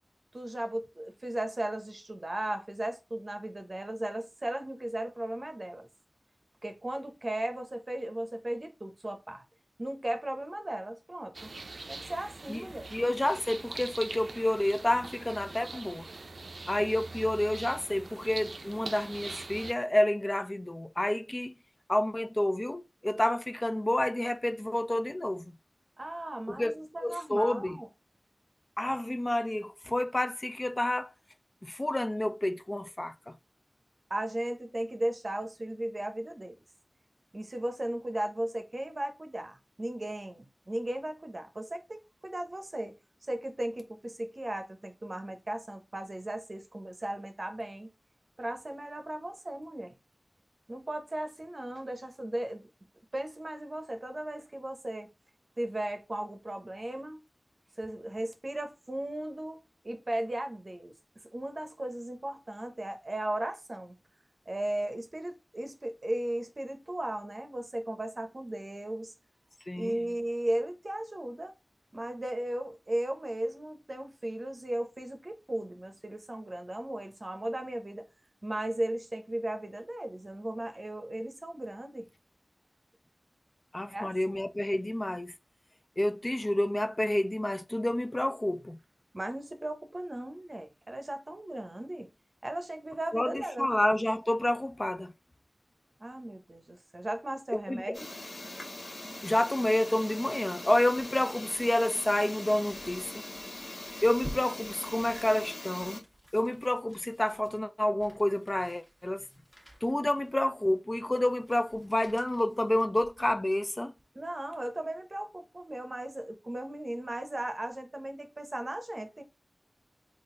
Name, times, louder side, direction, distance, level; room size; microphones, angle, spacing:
voice 1, 0.3-5.9 6.6-9.4 9.8-11.5 11.9-12.9 26.0-27.9 34.1-36.5 37.3-42.9 43.2-47.9 48.4-50.0 50.7-52.7 53.1-55.1 55.6-57.2 57.8-59.6 59.8-60.9 61.3-63.9 64.5-69.1 69.7-71.5 71.9-78.0 78.4-82.1 83.9-84.1 84.4-84.5 89.1-92.1 92.4-93.7 96.0-98.1 114.1-119.2, right 1 dB, 45° right, 0.8 m, -36 dB
sound 1, 11.3-19.7, right 3 dB, 80° right, 0.4 m, -43 dB
voice 2, 12.9-16.1 16.7-21.5 21.9-25.5 26.5-26.7 27.0-27.8 28.8-31.1 31.6-33.1 69.7-70.0 83.7-85.3 86.0-88.8 93.1-95.1 97.7-98.0 99.2-103.2 104.0-106.0 106.3-109.2 109.8-113.9, left 1 dB, 30° left, 0.4 m, -29 dB
sound 2, 97.9-106.0, left 1 dB, 55° left, 1.2 m, -42 dB
sound 3, 101.0-113.4 113.9-114.0, equal, ahead, 1.6 m, -51 dB
3.8 x 2.5 x 3.7 m
wide cardioid pair, 70°, 0 cm